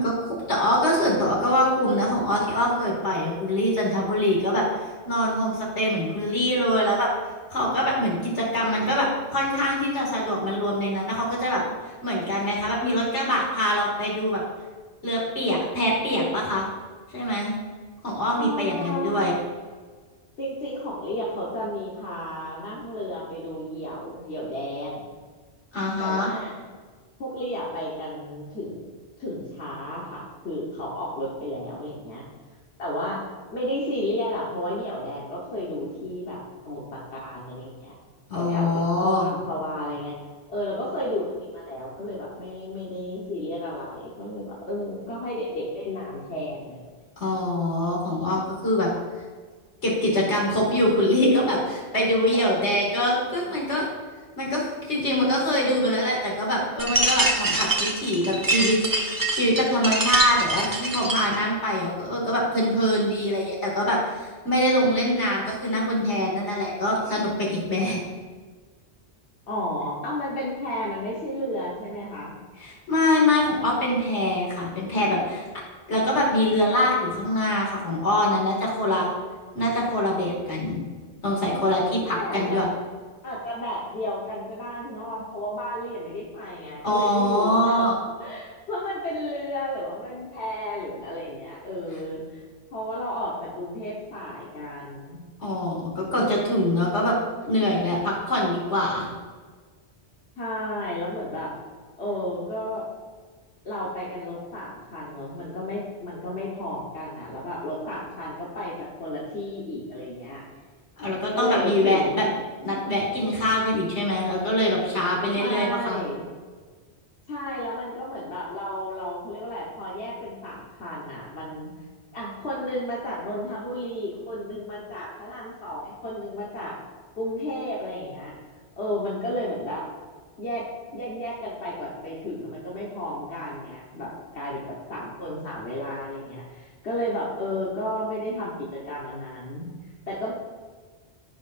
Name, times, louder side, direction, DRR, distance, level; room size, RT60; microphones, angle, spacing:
voice 1, 0.0-7.1 7.5-14.4 15.0-16.6 17.1-17.5 18.0-19.3 25.7-26.3 38.3-39.3 47.2-48.9 49.8-53.8 54.4-58.8 59.3-68.1 72.6-75.4 75.9-79.1 79.5-80.8 81.2-82.7 86.8-87.9 95.4-97.2 97.5-99.1 111.0-112.2 112.6-116.0, left 1 dB, 90° left, -4 dB, 2.6 m, -24 dB
voice 2, 18.4-19.2 20.4-25.0 26.0-26.5 27.2-28.9 29.2-32.2 32.8-33.2 33.5-37.9 38.3-40.1 40.5-46.8 69.5-72.3 82.0-82.6 83.2-87.8 88.2-92.4 92.7-95.2 100.4-101.5 102.0-102.9 103.6-110.4 111.3-112.2 115.3-116.2 117.3-121.7 122.1-126.8 127.2-128.3 128.8-129.8 130.4-130.6 130.9-139.7 140.1-140.3, left 1 dB, 70° left, -5 dB, 1.6 m, -32 dB
Beer Bottle Lights, 56.8-61.4, right 1 dB, 20° right, 0.8 m, -25 dB
15.0 x 5.2 x 2.6 m, 1.5 s
omnidirectional pair, 1.1 m